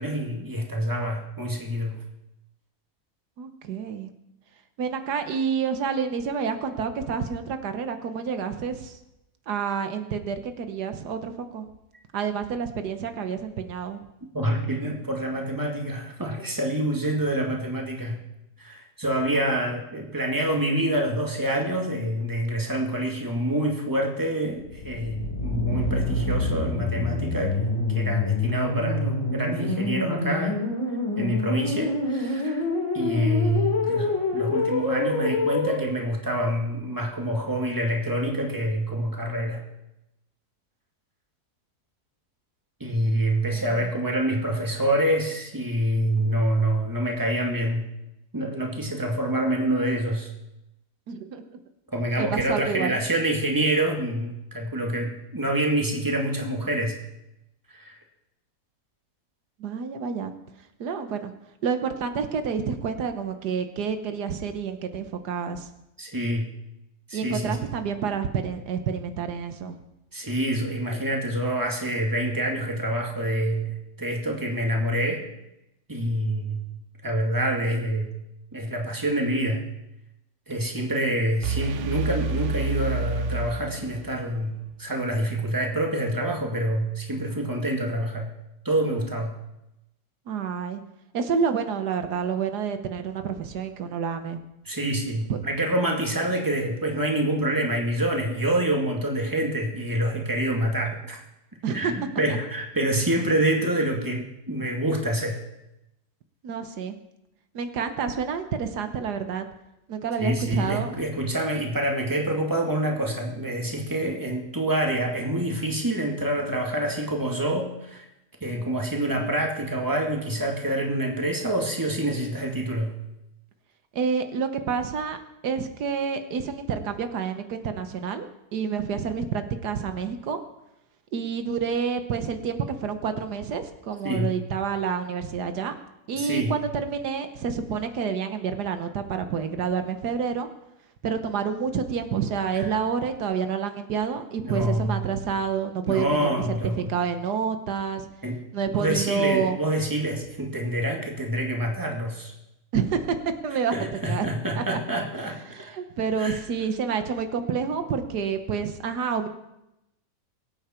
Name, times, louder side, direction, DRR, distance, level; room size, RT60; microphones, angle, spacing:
voice 1, 0.0-2.0 14.3-18.2 18.6-27.6 27.9-30.6 31.2-32.7 32.9-39.6 42.8-47.9 48.3-50.3 51.9-57.0 57.7-57.9 66.0-66.5 67.1-67.6 70.1-75.2 75.9-76.7 77.0-78.1 78.5-79.7 80.5-88.3 88.6-89.3 94.7-101.2 101.7-105.4 110.2-118.1 118.4-122.9 134.0-134.3 136.1-136.5 142.5-142.6 144.4-145.0 145.9-146.9 148.2-148.4 148.7-152.3 153.7-155.4 156.2-156.4, right 1 dB, 10° right, 1 dB, 2.1 m, -26 dB
voice 2, 3.4-4.1 4.8-8.9 9.5-11.7 12.1-14.0 42.9-43.1 43.5-43.9 51.1-51.4 52.2-53.0 59.6-60.3 60.8-61.3 61.6-65.7 67.1-69.8 90.3-90.8 91.1-94.4 95.3-95.4 101.6-101.9 106.4-106.9 107.5-109.5 109.9-111.0 123.9-128.2 128.5-130.4 131.1-135.8 136.1-140.5 141.0-148.1 148.5-149.6 152.7-153.2 153.4-153.7 154.1-154.3 154.5-154.6 155.5-159.3, right 6 dB, 90° right, 8 dB, 1.6 m, -28 dB
sound 1, 24.6-35.8, left 2 dB, 50° left, 3.2 m, -26 dB
sound 2, 81.4-84.3, right 3 dB, 60° right, 0.8 m, -29 dB
22.5 x 8.9 x 4.4 m, 0.88 s
omnidirectional pair, 1.7 m